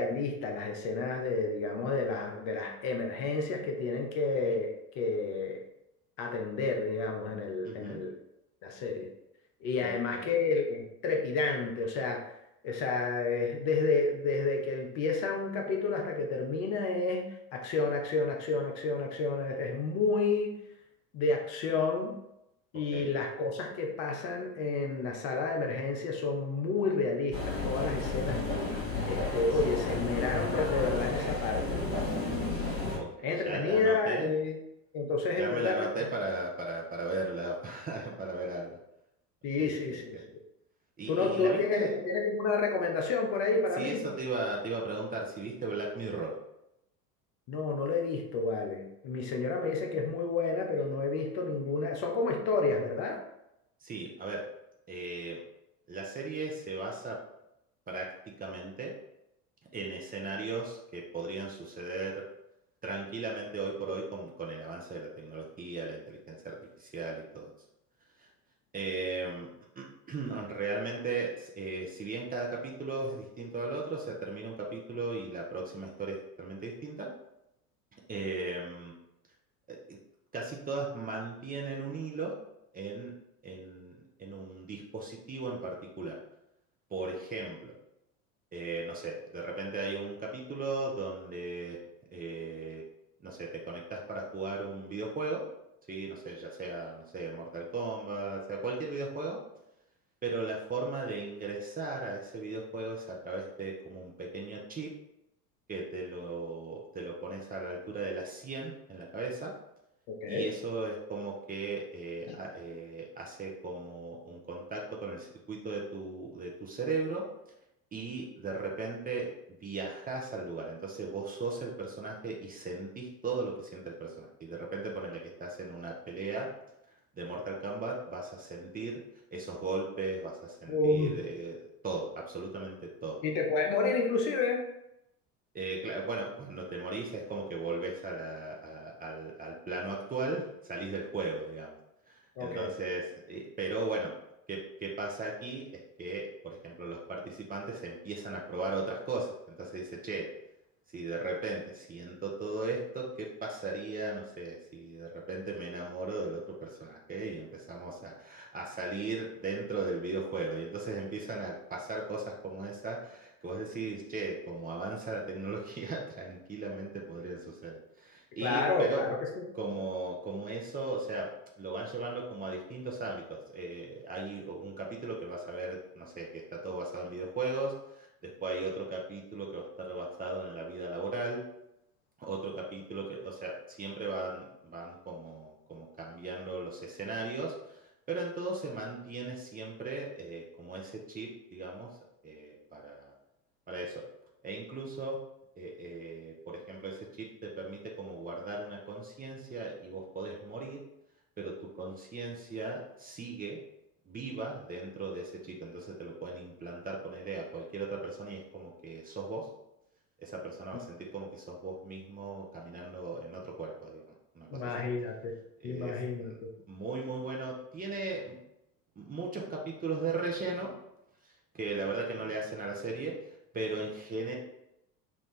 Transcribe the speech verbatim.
las escenas de, digamos, de, la, de las emergencias que tienen que, que atender, digamos, en, el, en el, la serie. Y además que trepidante, o sea, o sea desde, desde que empieza un capítulo hasta que termina es acción, acción, acción, acción, acción, es muy de acción. Y okay. Las cosas que pasan en la sala de emergencia son muy realistas, todas las escenas. Este, oye, se esmeraron de verdad en esa parte. Entretenida, ya, eh, entonces... Ya me la anoté para, para, para verla, para, para ver algo. Sí, sí, sí. sí. ¿Tú, no, tú no tienes, tienes una recomendación por ahí para sí, mí? Sí, eso te iba, te iba a preguntar, si viste Black Mirror. No, no lo he visto, vale. Mi señora me dice que es muy buena, pero no he visto ninguna. Son como historias, ¿verdad? Sí, a ver, eh, la serie se basa prácticamente en escenarios que podrían suceder tranquilamente hoy por hoy con, con el avance de la tecnología, la inteligencia artificial y todo eso. Eh, realmente, eh, si bien cada capítulo es distinto al otro, o sea, termina un capítulo y la próxima historia es totalmente distinta. Eh, casi todas mantienen un hilo en, en, en un dispositivo en particular. Por ejemplo, eh, no sé, de repente hay un capítulo donde, eh, no sé, te conectas para jugar un videojuego, ¿sí? No sé, ya sea, no sé, Mortal Kombat, sea cualquier videojuego, pero la forma de ingresar a ese videojuego es a través de como un pequeño chip que te lo, te lo pones a la altura de la sien en la cabeza. Okay. Y eso es como que eh, eh, hace como un contacto con el circuito de tu, de tu cerebro y de repente viajas al lugar. Entonces vos sos el personaje y sentís todo lo que siente el personaje. Y de repente ponele que estás en una pelea de Mortal Kombat, vas a sentir esos golpes, vas a sentir uh. eh, todo, absolutamente todo. ¿Y te puedes morir inclusive? Eh, claro, bueno, cuando te morís es como que volvés a la, a, al, al plano actual, salís del juego, digamos. Okay. Entonces, eh, pero bueno, ¿qué, ¿qué pasa aquí? Es que, por ejemplo, los participantes empiezan a probar otras cosas. Entonces dice, che, si de repente siento todo esto, ¿qué pasaría, no sé, si de repente me enamoro del otro personaje y empezamos a, a salir dentro del videojuego? Y entonces empiezan a pasar cosas como esa, que vos decís, che, como avanza la tecnología, tranquilamente podría suceder. Y, claro, pero claro que sí. como, como eso, o sea, lo van llevando como a distintos ámbitos. Eh, hay un capítulo que vas a ver, no sé, que está todo basado en videojuegos, después hay otro capítulo que va a estar basado en la vida laboral, otro capítulo que, o sea, siempre van, van como, como cambiando los escenarios, pero en todo se mantiene siempre eh, como ese chip, digamos, eh, para, para eso. E incluso, eh, eh, por ejemplo, ese chip te permite como guardar una conciencia y vos podés morir, pero tu conciencia sigue viva dentro de ese chip, entonces te lo pueden implantar, ponerle a cualquier otra persona y es como que sos vos, esa persona va a sentir como que sos vos mismo caminando en otro cuerpo, digamos. Una cosa imagínate, así. Imagínate. Es muy muy bueno, tiene muchos capítulos de relleno que la verdad que no le hacen a la serie, pero en general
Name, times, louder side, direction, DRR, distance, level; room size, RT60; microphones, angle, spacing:
voice 1, 0.0-5.6 6.2-8.1 8.6-9.1 9.6-12.3 12.6-17.2 17.5-20.5 21.1-22.1 22.7-28.4 29.1-31.8 33.2-34.6 34.9-36.1 39.4-40.4 41.1-44.0 47.5-53.2 110.1-110.5 112.3-112.4 130.7-131.2 133.2-134.6 142.4-142.7 168.4-169.4 214.5-215.3 215.6-216.5, left 4 dB, 50° left, 2 dB, 0.8 m, -30 dB
voice 2, 7.6-8.0 9.8-10.4 22.9-23.1 32.9-34.3 35.4-38.8 39.6-40.2 41.0-41.9 43.8-46.3 53.8-54.4 54.9-55.4 55.9-57.2 57.9-58.1 58.4-58.9 59.7-62.2 62.8-67.5 68.2-68.3 68.7-69.5 69.8-77.1 78.1-78.9 79.7-80.0 80.3-82.3 82.7-83.1 83.4-86.2 86.9-87.7 88.5-91.8 92.1-92.8 93.2-95.4 95.9-99.4 100.2-104.9 105.7-109.5 110.3-117.3 117.9-119.3 119.6-126.5 127.1-128.9 129.3-131.6 131.8-133.2 135.5-141.8 142.1-144.1 144.5-150.3 150.9-169.0 169.5-171.3 171.6-181.4 182.2-187.8 188.1-191.9 192.2-193.1 193.7-194.0 194.4-195.2 195.6-200.8 201.4-203.6 204.1-209.5 210.2-214.0 214.3-214.8 215.6-216.4 216.7-218.4 219.0-220.7 221.2-223.1 223.5-224.4, right 3 dB, 20° right, -1 dB, 0.7 m, -37 dB
Subway of Prague, 27.3-33.0, left 3 dB, 30° left, 1.4 m, -32 dB
3.5 x 2.6 x 3.2 m, 0.84 s
figure-of-eight pair, 75°, 47 cm